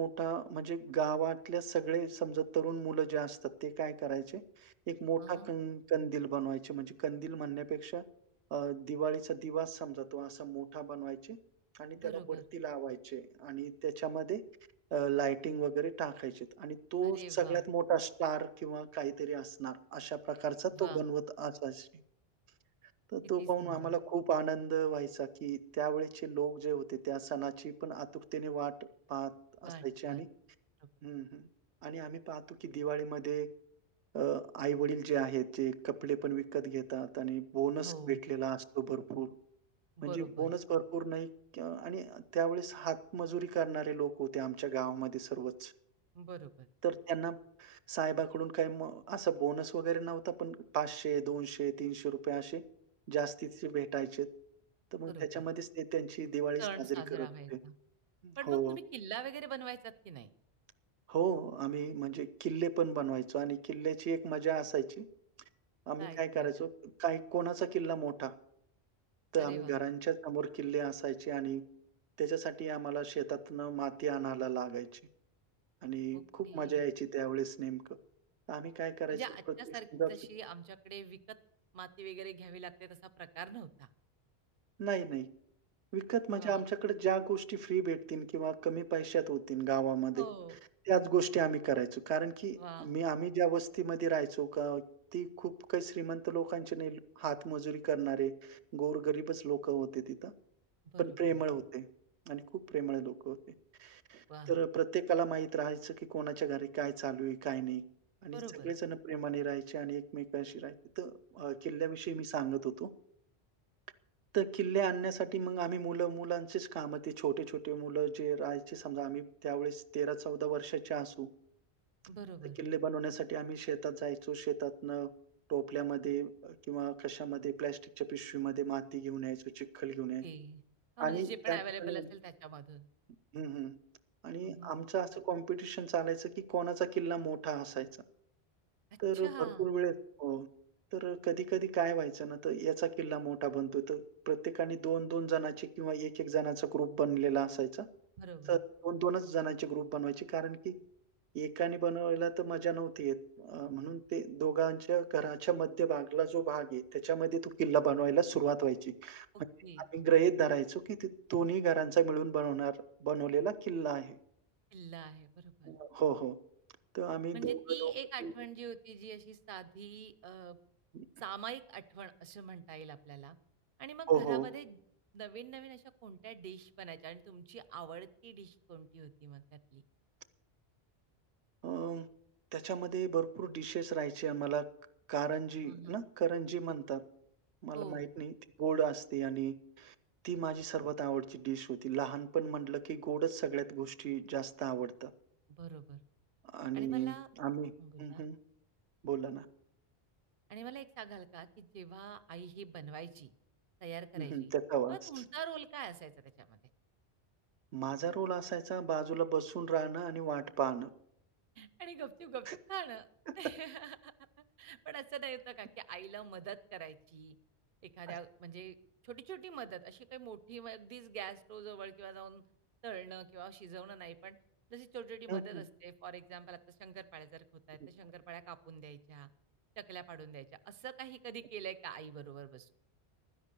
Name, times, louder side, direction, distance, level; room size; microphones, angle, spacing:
voice 1, 0.0-8.1 8.5-11.4 11.8-14.4 14.9-21.9 23.1-28.8 29.1-29.3 29.6-30.3 31.0-31.5 31.8-33.5 34.1-39.3 40.0-45.7 46.8-52.6 53.1-54.3 54.9-57.6 58.2-58.8 61.1-65.0 65.9-68.3 69.3-71.6 72.2-75.0 75.8-77.8 78.5-79.2 79.9-80.1 84.8-85.3 85.9-90.3 90.9-94.9 95.1-100.3 101.0-101.9 102.3-103.4 103.8-107.8 108.2-112.9 114.3-121.3 122.6-125.1 125.5-130.3 131.0-132.1 133.3-133.8 134.2-137.9 139.0-140.5 140.9-147.9 148.5-148.6 148.8-150.8 151.3-159.3 159.9-164.2 165.6-166.4 166.9-167.9 168.2-168.3 170.9-171.1 174.1-174.5 181.6-182.1 182.5-184.7 185.1-187.0 187.6-189.9 190.2-195.1 196.5-197.7 198.0-198.4 199.0-199.5 204.2-205.0 207.7-210.9 212.5-212.6 218.1-218.2 225.3-225.6, right 8 dB, 90° right, 1.0 m, -34 dB
voice 2, 5.2-5.5 12.0-12.4 17.0-17.6 20.7-21.0 23.4-23.9 29.6-30.2 30.8-30.9 37.8-38.2 40.0-40.5 46.1-46.7 55.1-55.4 56.6-57.7 58.4-60.3 66.0-66.6 69.4-69.8 76.1-76.8 79.1-81.4 81.7-83.9 86.3-86.6 90.2-90.6 92.6-92.9 100.9-101.4 104.3-104.5 108.3-108.7 122.1-122.6 130.2-130.6 131.0-132.9 134.4-134.8 139.1-139.7 148.2-148.6 159.3-159.8 164.7-165.7 167.3-170.6 171.2-173.4 173.8-174.8 175.1-179.8 185.6-186.0 187.7-188.1 195.6-196.0 196.7-197.3 197.8-198.2 200.5-203.3 203.8-204.5 204.9-206.6 211.6-213.1 213.4-214.1 214.6-217.4 217.8-218.8 219.0-222.4 222.8-224.4 224.7-229.3 229.8-232.7, right 9 dB, 55° right, 0.8 m, -45 dB
12.5 x 10.5 x 6.8 m
omnidirectional pair, 1.1 m